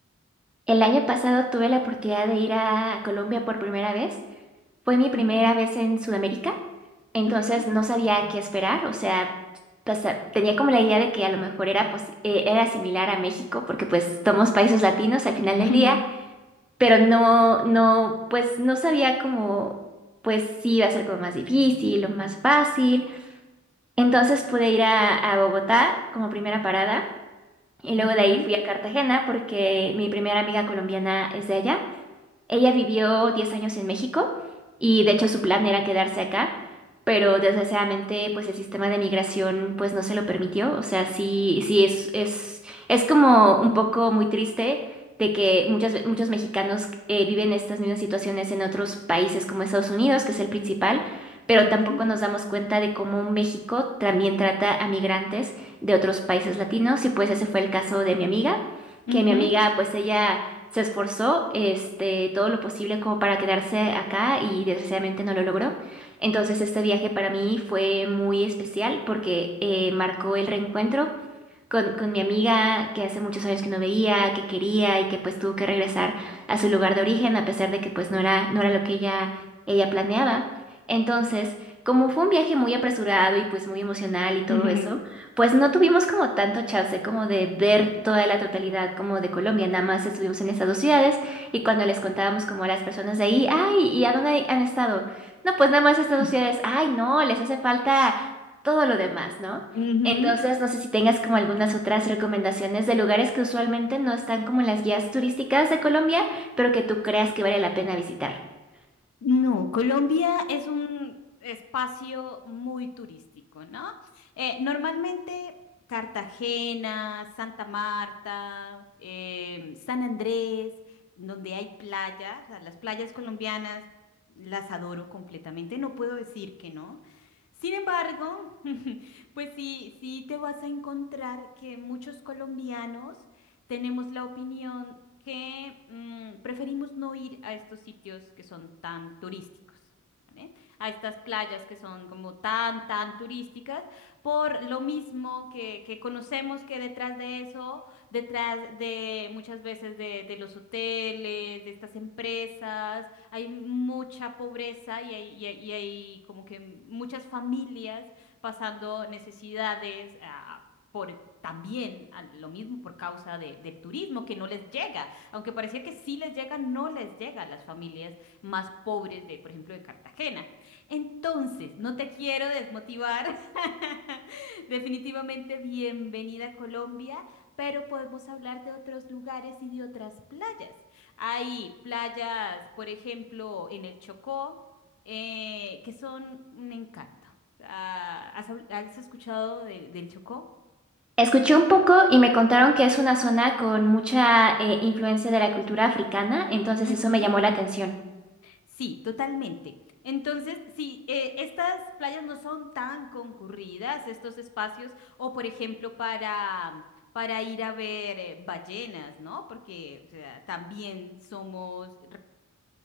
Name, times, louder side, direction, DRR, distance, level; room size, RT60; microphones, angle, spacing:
voice 1, 0.7-4.1 4.9-6.6 7.1-9.3 9.9-16.0 16.8-19.7 20.2-23.2 24.0-27.0 27.8-31.8 32.5-34.3 34.8-36.5 37.1-44.8 45.2-58.6 59.1-60.4 60.7-71.1 71.7-80.4 80.9-81.5 81.9-85.0 85.4-98.3 98.6-99.6 100.1-108.4 191.2-197.9, equal, 5° right, 3 dB, 0.3 m, -23 dB
voice 2, 5.1-5.5 7.3-7.7 15.6-16.0 28.0-28.5 51.6-52.0 59.1-59.6 84.5-85.0 96.2-96.3 99.7-100.4 109.2-111.1 111.4-113.2 113.5-115.5 115.9-120.7 121.2-123.8 124.4-127.0 127.6-133.1 133.7-134.9 135.3-137.6 138.0-139.4 140.3-140.5 140.8-153.0 153.3-160.6 160.9-161.2 161.4-169.8 170.2-177.2 177.6-184.6 185.1-187.3 187.6-190.5 196.8-197.3 198.4-199.7 200.0-206.8 207.1-212.2, left 6 dB, 80° left, 10 dB, 0.3 m, -33 dB
5.4 x 2.7 x 3.1 m, 1.1 s
head